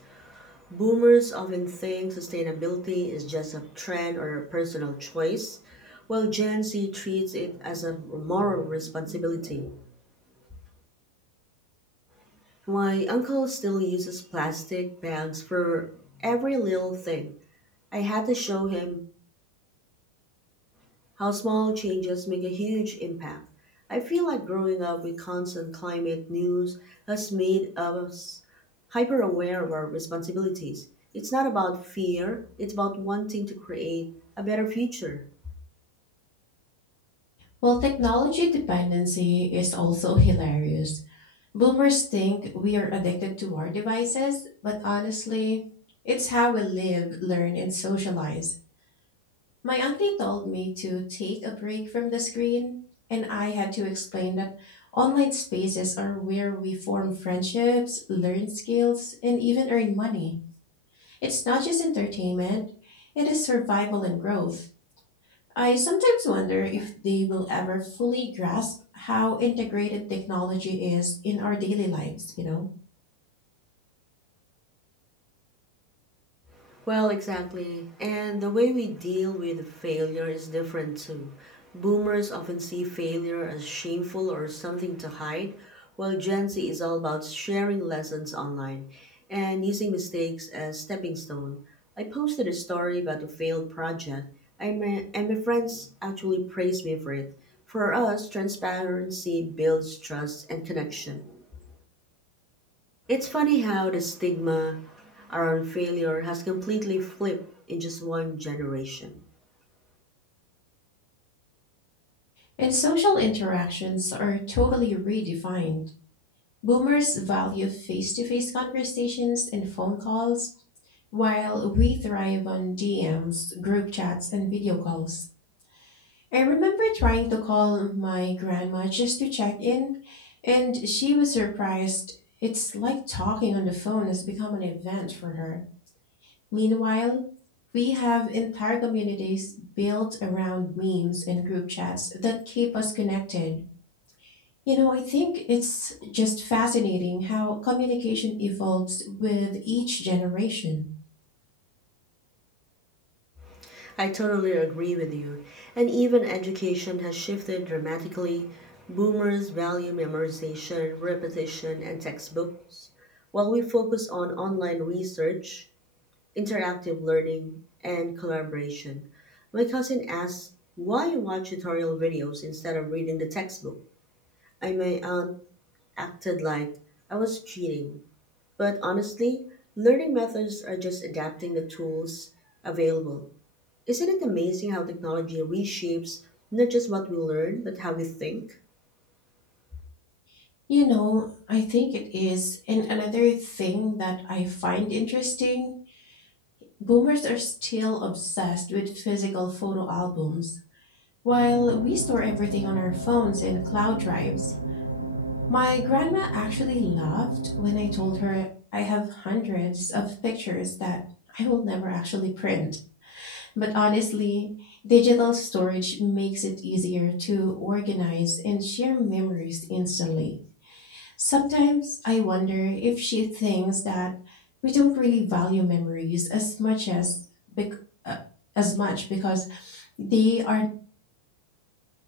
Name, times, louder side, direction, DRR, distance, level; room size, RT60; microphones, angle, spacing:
voice 1, 0.0-9.9 12.7-15.9 16.2-17.3 17.9-19.0 21.2-23.4 23.9-28.4 28.9-30.8 31.2-34.0 34.4-35.2 76.7-91.6 92.0-94.2 94.6-97.2 97.7-101.4 103.1-107.4 107.7-109.1 153.5-162.9 163.3-165.6 166.4-167.6 167.8-169.0 169.5-170.5 170.8-173.7 174.6-175.3 176.0-176.7 177.1-178.0 178.6-179.4 179.8-182.3 182.6-183.2 183.9-186.2 186.5-188.4, equal, 5° right, -1 dB, 2.1 m, -28 dB
voice 2, 37.6-41.2 41.5-45.6 46.0-48.5 49.6-52.7 53.1-60.3 61.0-64.7 65.6-72.7 112.6-115.8 116.6-120.5 121.1-125.2 125.8-125.9 126.3-132.0 132.5-135.6 136.2-137.2 137.7-143.6 144.2-144.3 144.7-150.9 190.7-196.2 196.8-200.5 201.2-204.5 205.5-207.3 207.6-208.4 208.7-211.0 211.3-212.7 213.0-220.3 220.6-227.2 228.0-228.1 228.6-230.7, left 3 dB, 45° left, -4 dB, 2.2 m, -25 dB
sound 1, 201.3-208.4, right 2 dB, 85° right, 0.6 m, -30 dB
5.4 x 4.6 x 4.5 m, 0.40 s
figure-of-eight pair, 90°, 0 cm